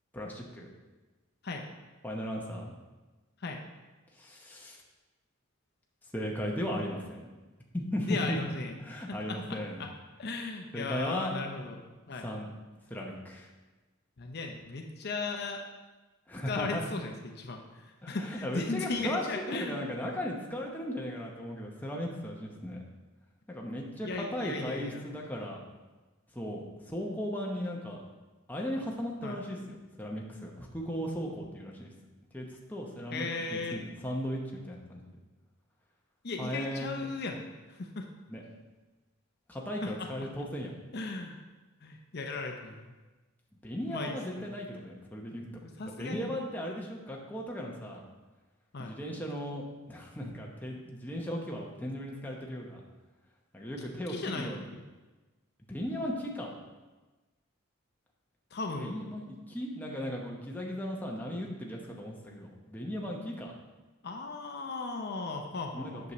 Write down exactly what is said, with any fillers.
プラスチック。はい。ファイナルアンサー。はい。正解ではありません。ではありません。ありません。正解は、なるほど。はい、さん、セラミック。なんでやねん、めっちゃ使われてそうじゃないですか、一番。めっちゃプラスチックがなんか中に使われてるんじゃないかなと思うけど、セラミックらしいですね。なんかめっちゃ硬い材質だから、そう、装甲板になんか、間に挟まってるらしいですよ、セラミックスが。複合装甲っていうらしいです。鉄とセラミックでついてサンドイッチみたいな感じで。いや、意外ちゃうやん。ね。硬いから使われる当然やん。やられてる。ベニヤ板は絶対ないけどね、それで言うと。ベニヤ板ってあれでしょ、学校とかのさ、自転車の、なんか自転車置き場の天井に使われてるような、なんかよく手を切るように。ベニヤ板木か。多分木なんかなんかこうギザギザのさ波打ってるやつかと思ってたけど、ベニヤ板木か。ああ、なんかベ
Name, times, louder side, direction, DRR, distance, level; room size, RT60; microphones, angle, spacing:
voice 1, 0.1-0.7 2.0-2.7 4.1-4.8 6.1-7.3 7.7-8.4 8.8-9.8 10.7-11.3 12.1-12.5 12.9-13.5 16.3-16.8 18.0-22.8 23.5-25.6 26.3-28.0 28.5-31.9 32.3-35.0 36.4-36.9 38.3-38.4 39.5-40.7 43.6-45.5 45.8-48.0 48.8-52.8 53.5-54.7 55.7-56.5 58.8-63.5 65.7-66.1, equal, 10° left, -2 dB, 0.9 m, -36 dB
voice 2, 8.0-8.7 9.1-9.9 10.2-12.3 14.2-15.6 16.5-19.8 24.0-25.0 29.2-29.4 33.1-33.8 36.2-38.1 39.8-40.1 40.9-41.4 41.8-42.9 43.9-44.5 45.8-46.4 48.7-48.9 54.1-54.8 58.5-59.0 64.0-66.1, left 3 dB, 55° left, 3 dB, 0.7 m, -37 dB
8.2 x 6.5 x 3.1 m, 1.2 s
head